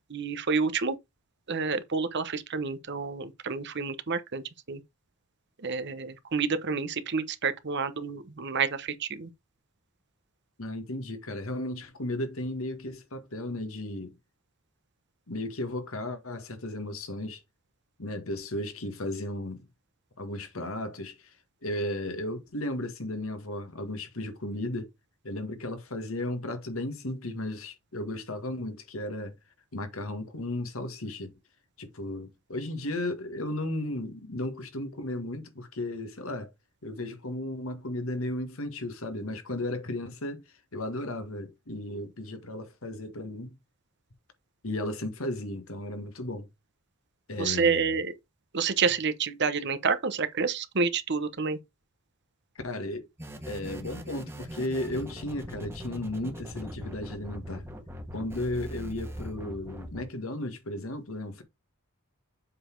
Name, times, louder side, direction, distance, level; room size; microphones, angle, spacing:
voice 1, 0.1-1.0 1.5-4.8 5.6-9.3 47.4-48.1 48.5-51.6, right 5 dB, 55° right, 0.9 m, -29 dB
voice 2, 10.6-14.1 15.3-17.4 18.0-19.6 20.2-21.3 21.6-24.9 25.2-29.3 29.7-31.3 31.8-36.5 36.8-40.4 40.7-43.5 44.6-46.5 47.3-48.0 52.6-53.1 53.5-57.7 58.1-61.4, left 1 dB, 75° left, 1.7 m, -35 dB
sound 1, 53.2-60.0, equal, 10° right, 1.4 m, -41 dB
7.6 x 4.1 x 4.5 m
head